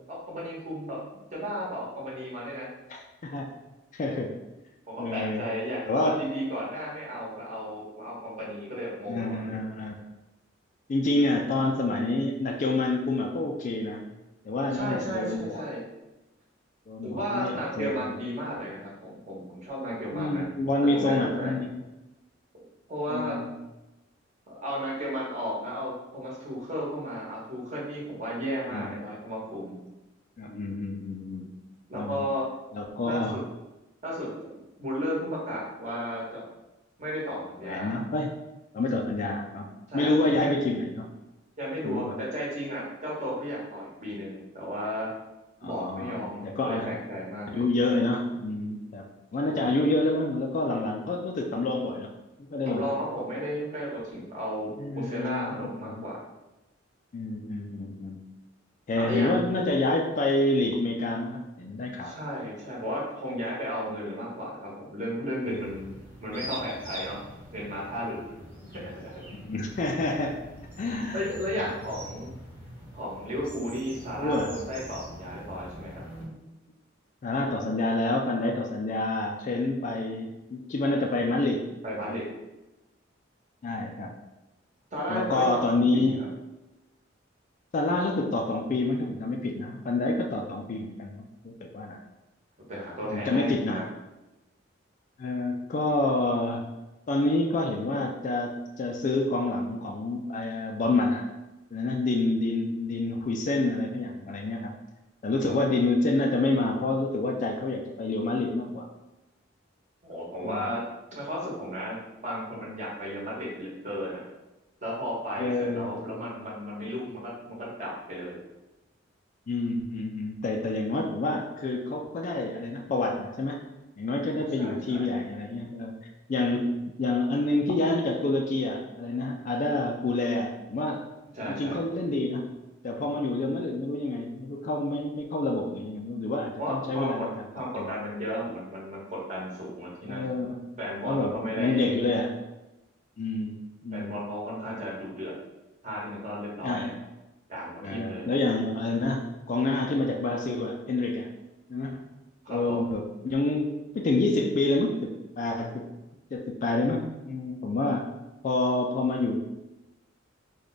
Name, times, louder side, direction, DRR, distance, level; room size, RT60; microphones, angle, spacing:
voice 1, 0.1-2.7 4.9-9.5 14.7-15.8 17.0-20.4 20.9-21.6 22.5-22.6 22.9-23.4 24.5-29.8 31.9-32.5 33.0-33.4 34.0-36.5 37.0-38.0 39.9-40.5 41.6-45.1 45.6-47.6 49.4-49.8 52.6-56.2 59.0-59.5 62.0-65.9 66.2-67.2 67.5-68.2 68.7-69.1 70.8-72.3 72.9-76.0 81.8-82.2 84.9-85.7 85.9-86.3 92.7-93.8 105.6-105.7 110.0-110.8 111.1-112.0 112.2-114.2 114.8-118.4 124.6-125.1 131.3-131.8 136.6-137.3 137.5-139.0 139.3-140.3 140.8-142.0 143.9-145.3 145.8-146.9 147.5-148.3 152.4-152.8, equal, 40° right, -4 dB, 1.1 m, -34 dB
voice 2, 2.9-3.5 3.9-4.4 5.0-5.5 5.9-6.3 9.1-9.9 10.9-14.0 14.4-15.7 16.9-18.1 20.1-21.8 23.1-23.5 28.7-28.9 30.4-31.5 31.9-32.3 32.7-33.4 37.6-38.4 38.7-39.7 39.9-41.1 41.8-42.2 45.6-46.2 46.4-46.9 47.5-49.1 49.3-52.1 52.5-52.8 54.8-56.0 57.1-58.2 58.9-62.1 68.8-68.9 69.3-70.4 70.8-71.7 74.2-74.6 77.2-81.7 82.0-82.2 83.6-84.1 85.1-86.2 87.7-92.0 93.1-93.8 95.2-96.7 97.1-101.2 101.7-104.7 105.2-108.9 110.4-110.7 115.4-116.0 119.5-123.6 124.0-126.0 126.3-131.0 131.5-132.5 132.8-137.5 137.8-137.9 140.1-140.6 141.0-142.4 143.2-144.2 146.6-147.0 147.8-151.3 151.7-152.1 152.5-155.8 156.3-158.1 158.4-159.4, left 2 dB, 40° left, 2 dB, 0.3 m, -28 dB
sound 1, 65.4-76.2, equal, 10° right, 0.9 m, -44 dB
3.2 x 2.2 x 3.9 m, 1.0 s
head